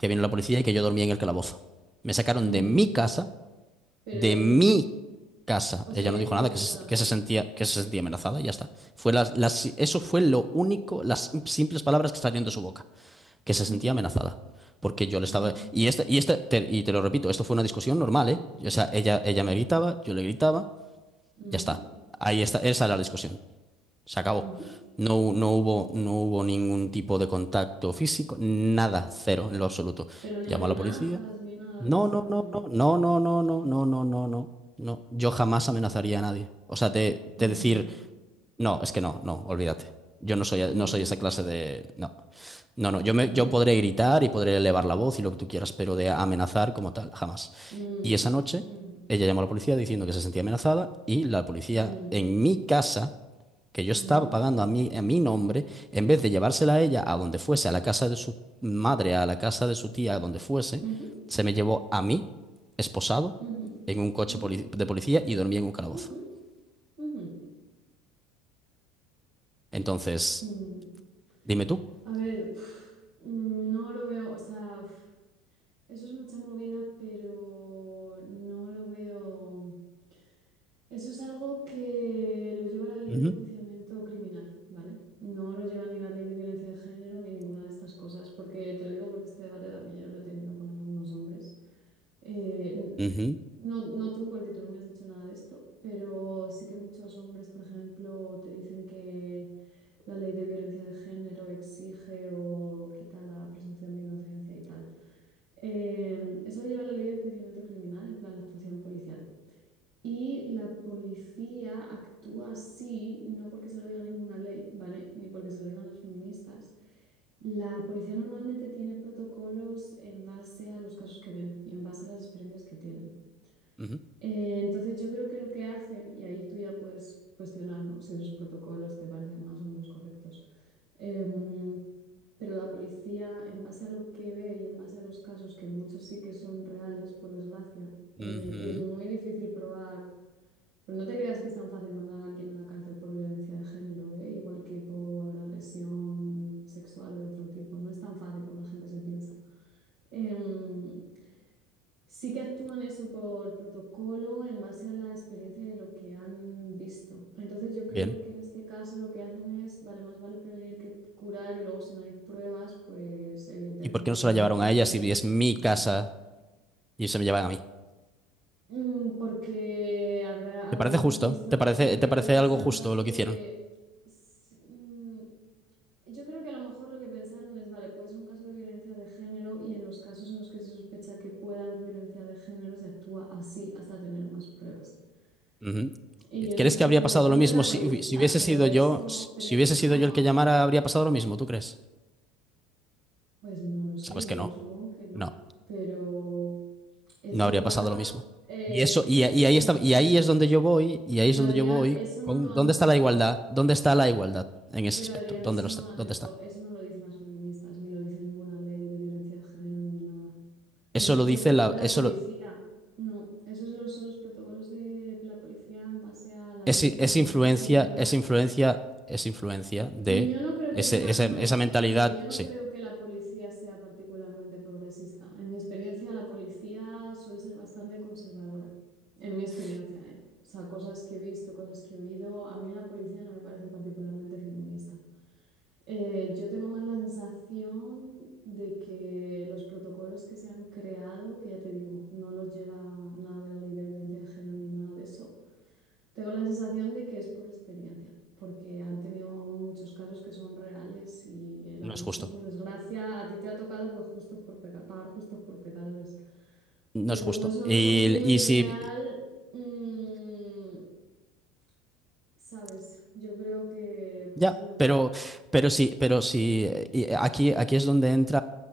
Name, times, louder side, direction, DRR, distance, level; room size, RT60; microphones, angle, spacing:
voice 1, 0.0-1.6 2.0-3.3 4.1-4.8 5.5-8.7 9.0-12.7 13.5-14.3 14.8-20.6 21.5-21.8 22.2-23.4 24.1-24.4 25.0-30.2 30.5-31.2 31.8-34.5 34.8-37.8 38.6-39.9 40.2-42.1 42.4-47.7 48.0-48.6 49.1-53.1 53.7-58.3 58.6-60.8 61.3-62.2 62.8-63.3 63.9-66.0 69.7-70.4 71.5-71.8 83.1-83.3 93.0-93.4 123.8-124.0 138.2-138.7 158.0-158.1 164.1-166.1 167.0-167.6 170.8-173.4 185.6-185.9 186.6-191.7 194.2-194.5 195.2-195.3 197.3-198.1 198.7-202.0 202.3-204.4 204.7-205.0 205.4-206.2 210.9-212.1 216.7-218.8 219.1-220.3 220.8-222.1 251.8-252.3 256.9-257.2 257.7-258.7 264.4-264.5 264.8-268.4, right 1 dB, 10° right, 11 dB, 0.4 m, -25 dB
voice 2, 2.4-2.8 4.1-4.9 5.9-7.2 13.6-14.0 15.3-15.6 21.4-21.8 24.4-24.7 30.2-32.6 37.4-37.8 40.7-41.0 43.2-43.6 47.7-48.2 48.7-49.0 51.7-52.1 53.9-54.3 60.8-61.1 63.4-63.7 64.2-64.5 65.9-66.3 67.0-67.3 70.4-70.9 72.0-72.9 73.2-75.0 75.9-79.7 80.9-91.5 92.2-93.0 93.6-99.5 100.1-104.8 105.6-109.2 110.0-116.6 117.4-123.1 124.2-127.1 127.4-130.4 131.0-131.8 132.4-137.9 138.2-140.1 140.9-149.3 150.1-151.0 152.1-165.1 165.5-165.7 168.7-173.5 174.5-175.3 176.1-184.9 186.3-190.3 193.4-195.2 195.7-196.6 197.2-198.1 198.5-200.3 201.3-203.3 205.0-210.3 211.0-212.6 213.0-218.2 220.1-221.5 221.9-228.7 229.2-230.2 230.5-235.0 235.9-245.3 246.1-248.0 248.4-256.1 257.1-259.2 259.5-260.9 262.5-265.0, right 3 dB, 70° right, -5 dB, 2.0 m, -37 dB
11.5 x 7.9 x 2.3 m, 1.2 s
hypercardioid pair, 80°, 0 cm